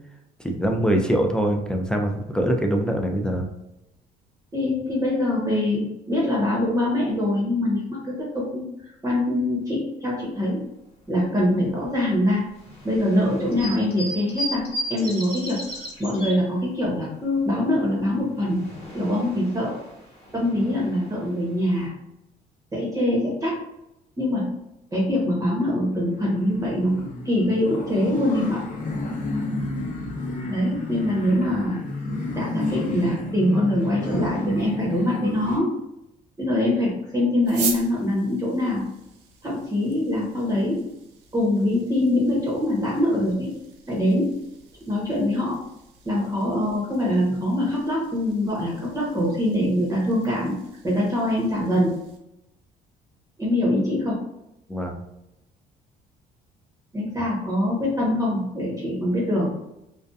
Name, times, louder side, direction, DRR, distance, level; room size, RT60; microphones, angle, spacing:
voice 1, 0.4-3.5 54.7-55.0, right 1 dB, 5° left, 2 dB, 0.3 m, -23 dB
voice 2, 4.5-10.7 11.1-12.4 12.8-15.7 16.0-18.7 18.9-19.8 20.3-21.9 22.7-23.6 24.2-24.5 24.9-28.6 30.5-31.8 32.3-35.8 36.4-38.8 39.4-40.9 41.3-43.5 43.9-44.4 44.9-45.6 46.0-50.6 50.8-52.0 53.4-54.2 56.9-59.6, left 1 dB, 20° right, -5 dB, 0.7 m, -23 dB
sound 1, 12.6-16.4 18.1-21.9, right 1 dB, 35° left, 1.1 m, -36 dB
sound 2, 25.9-35.6, left 2 dB, 50° left, 0.7 m, -31 dB
sound 3, 37.4-52.2, right 6 dB, 85° right, 0.5 m, -41 dB
2.6 x 2.2 x 2.3 m, 0.86 s
cardioid pair, 110°, 17 cm